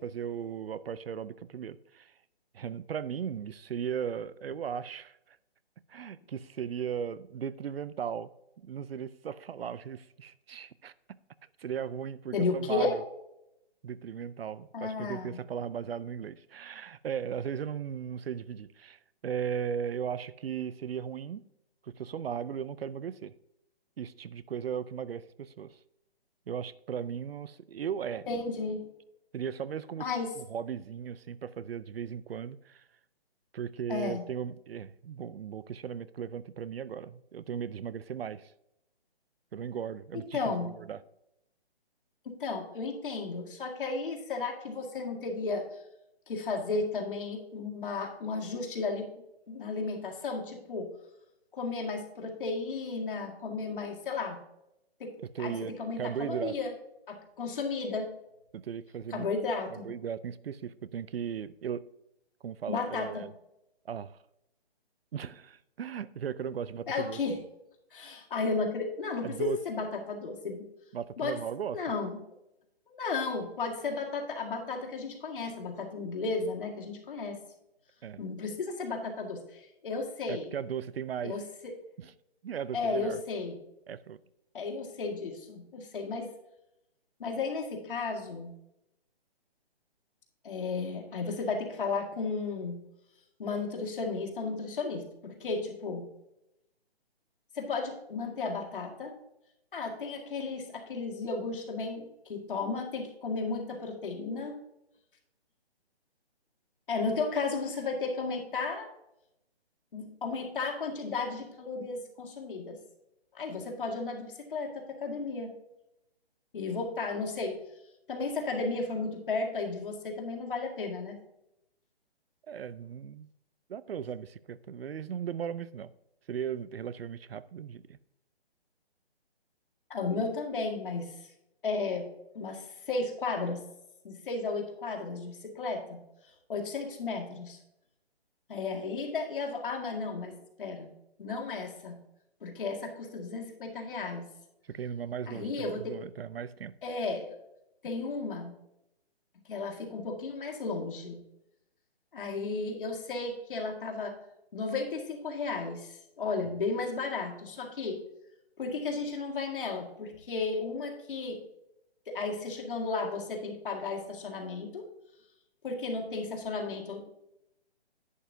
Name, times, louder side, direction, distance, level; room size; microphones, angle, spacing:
voice 1, 0.0-2.1 2.5-5.4 5.9-8.3 8.6-11.2 11.6-13.0 13.8-21.4 21.8-23.3 24.0-25.8 26.5-28.3 29.3-30.1 30.4-32.8 33.5-38.5 39.5-41.0 55.2-56.6 58.5-59.3 59.7-61.8 62.4-63.3 63.9-64.2 65.1-67.2 69.2-69.6 70.9-71.8 78.0-78.2 80.3-81.4 82.0-82.1 82.4-83.2 83.9-84.2 122.5-123.3 123.7-125.9 126.3-128.0 144.7-146.7, right 8 dB, 70° right, 0.5 m, -37 dB
voice 2, 12.3-13.0 14.7-15.4 28.3-28.9 30.0-30.3 33.9-34.2 40.1-40.7 42.3-45.8 46.3-49.1 49.5-50.9 51.5-54.4 55.0-55.1 55.4-56.7 57.1-58.1 59.1-59.9 62.7-63.3 66.9-67.4 67.9-70.7 71.2-71.4 71.7-72.2 72.9-77.4 78.2-80.5 81.2-81.4 82.7-83.6 84.5-86.3 87.2-88.5 90.4-92.8 93.4-96.1 97.6-99.2 99.7-104.6 106.9-108.9 109.9-112.8 113.3-115.5 116.5-117.6 118.1-121.2 129.9-131.1 131.6-132.0 132.3-133.6 134.0-136.0 136.5-137.6 138.5-140.9 141.2-142.0 142.4-144.3 145.3-146.0 146.8-147.4 147.8-148.5 149.5-151.2 152.1-154.2 154.5-158.0 158.6-161.4 162.1-164.9 165.6-167.1, left 4 dB, 55° left, 2.0 m, -34 dB
11.0 x 8.0 x 2.7 m
hypercardioid pair, 165°, 32 cm